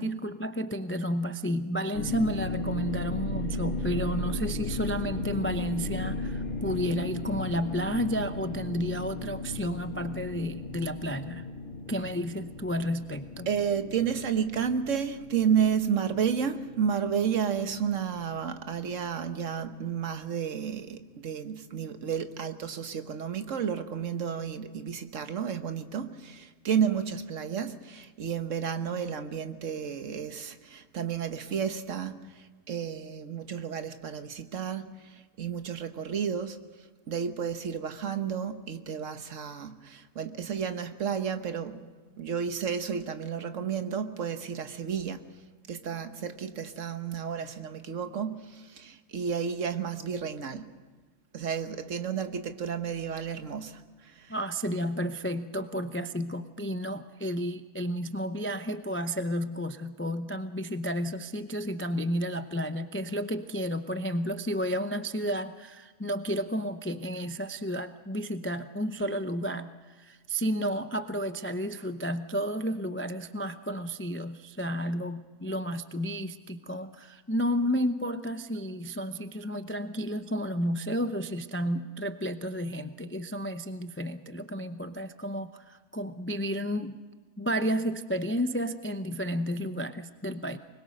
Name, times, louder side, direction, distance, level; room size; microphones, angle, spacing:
voice 1, 0.0-11.5 11.9-13.5 54.3-87.0 87.4-90.6, equal, 15° left, 0.4 m, -32 dB
sound 1, 1.9-19.1, left 2 dB, 90° left, 4.0 m, -36 dB
voice 2, 13.5-36.6 37.1-41.9 42.2-45.2 45.7-50.7 51.3-54.3, right 7 dB, 65° right, 1.4 m, -32 dB
24.5 x 21.5 x 6.6 m
omnidirectional pair, 1.5 m